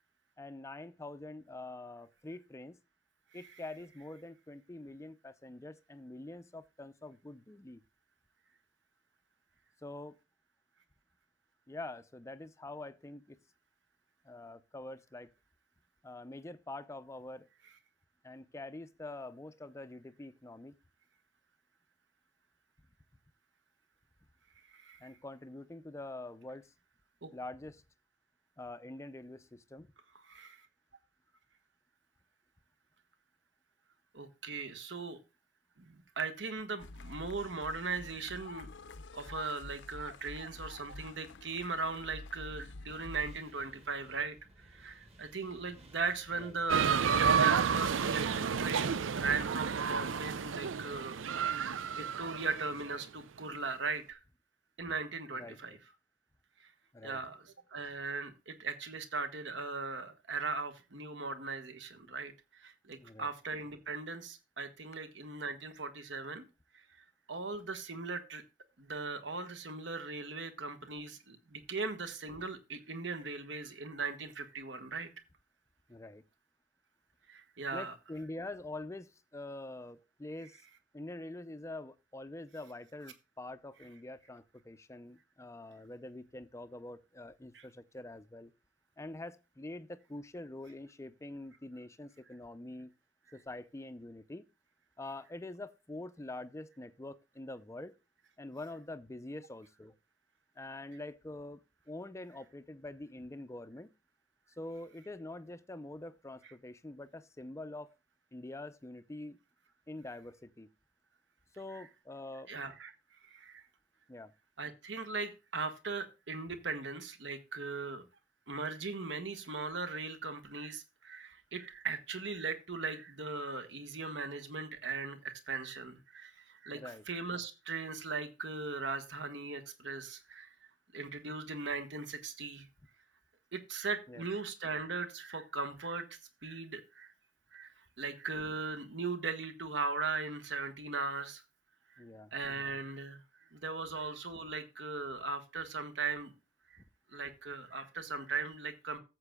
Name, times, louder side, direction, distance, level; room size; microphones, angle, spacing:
voice 1, 0.4-2.8 3.3-7.8 9.8-10.2 11.7-13.4 14.2-15.3 16.0-17.5 18.2-20.7 25.0-26.7 27.3-27.8 28.6-29.9 46.4-46.6 55.3-55.8 56.9-57.2 63.0-63.3 75.9-76.2 77.7-80.6 80.9-88.5 89.0-92.9 93.3-94.5 95.0-97.9 98.4-100.0 100.6-103.9 104.6-108.0 108.3-109.4 109.9-110.7 111.6-112.5 114.1-114.3 126.7-127.0 134.1-134.2 142.0-142.3, left 2 dB, 15° left, 0.5 m, -45 dB
voice 2, 30.2-30.7 34.1-35.2 35.8-38.7 39.1-54.2 54.8-55.8 56.6-56.7 57.0-66.4 66.7-68.4 68.8-75.1 77.3-77.9 87.5-87.6 111.7-111.9 112.5-112.9 113.3-113.6 114.6-118.0 118.5-130.5 130.9-132.7 133.5-137.1 137.5-141.4 141.9-142.0 142.3-143.2 143.5-146.3 146.7-146.8 147.1-149.0, right 4 dB, 65° right, 1.3 m, -39 dB
sound 1, 36.8-43.4, left 2 dB, 70° left, 0.6 m, -48 dB
sound 2, 42.9-47.9, right 1 dB, 35° right, 1.7 m, -59 dB
sound 3, 46.7-52.8, right 6 dB, 90° right, 0.5 m, -31 dB
14.5 x 7.6 x 2.2 m
head